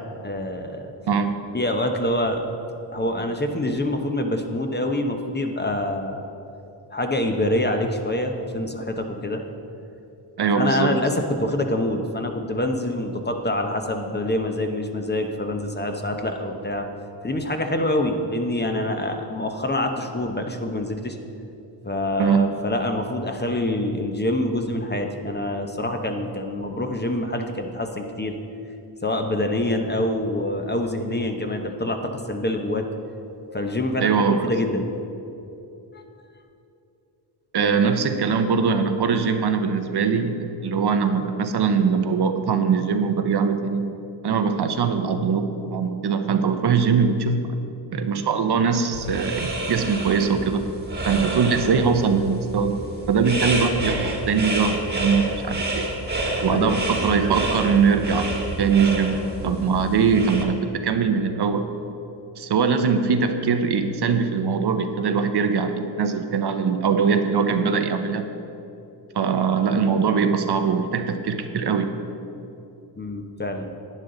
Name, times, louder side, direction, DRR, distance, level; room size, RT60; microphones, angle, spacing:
voice 1, 0.2-0.9 1.5-2.5 2.9-6.2 6.9-9.4 10.5-16.9 17.2-21.2 21.8-28.4 29.0-32.9 33.5-34.9 35.9-36.0 37.6-37.9 56.5-56.8 73.0-73.7, left 1 dB, 20° left, 4 dB, 0.8 m, -26 dB
voice 2, 10.4-11.0 22.2-22.5 34.0-34.5 37.5-43.9 44.2-47.4 47.9-50.7 51.0-55.9 56.4-58.3 58.6-61.7 62.4-68.3 69.1-71.9, right 5 dB, 55° right, 7 dB, 0.8 m, -22 dB
sound 1, 48.9-60.4, right 2 dB, 20° right, 1.4 m, -29 dB
10.5 x 9.4 x 3.8 m, 2.8 s
cardioid pair, 90°, 46 cm